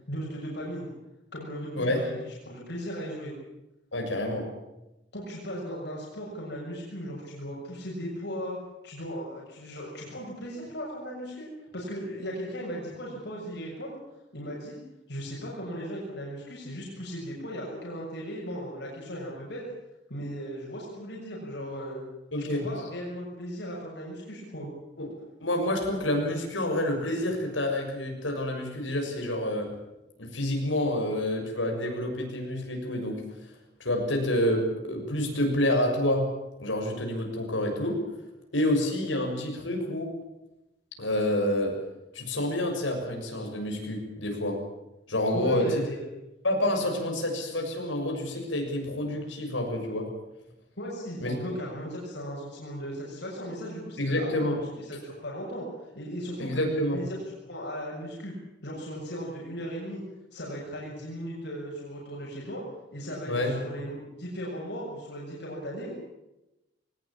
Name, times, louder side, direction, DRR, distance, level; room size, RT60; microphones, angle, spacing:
voice 1, 0.1-0.9 1.3-3.3 5.1-8.6 8.8-11.5 11.7-14.0 14.3-14.8 15.1-19.6 20.1-22.0 22.5-24.7 45.3-46.0 50.8-55.6 55.9-57.2 57.4-58.3 58.6-60.0 60.3-62.6 62.9-65.9, equal, 65° left, -4 dB, 6.8 m, -37 dB
voice 2, 1.8-2.1 3.9-4.5 22.3-22.7 25.0-25.1 25.4-29.7 30.2-33.2 33.8-36.3 36.6-38.0 38.5-40.1 41.0-41.8 42.1-44.6 45.1-45.8 46.4-50.1 51.2-51.3 54.0-54.6 56.4-57.0 63.3-63.6, left 1 dB, 90° left, 2 dB, 6.7 m, -28 dB
22.0 x 19.5 x 8.9 m, 0.95 s
head